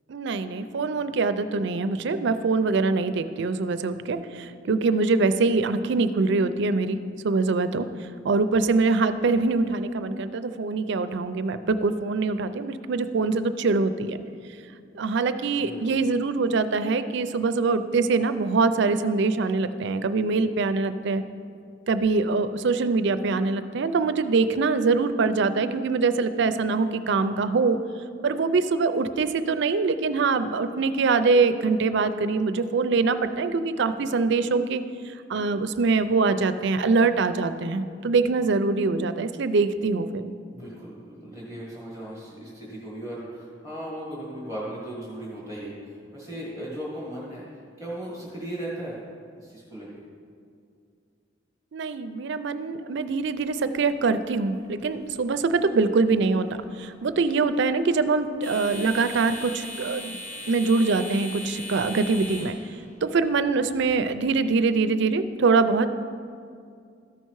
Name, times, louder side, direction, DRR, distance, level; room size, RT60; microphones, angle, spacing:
voice 1, 0.1-7.0 7.2-7.9 8.2-14.2 15.0-21.2 21.9-27.8 28.2-34.8 35.3-40.2 51.7-56.5 56.8-60.2 60.5-62.6 63.0-65.9, right 4 dB, 65° right, 11 dB, 0.4 m, -23 dB
voice 2, 15.6-15.9 40.5-47.4 47.8-49.0 49.4-49.9, right 1 dB, 20° left, -6 dB, 1.7 m, -37 dB
sound 1, 53.3-64.6, left 1 dB, 35° left, 1.8 m, -42 dB
13.5 x 5.6 x 4.7 m, 2.3 s
head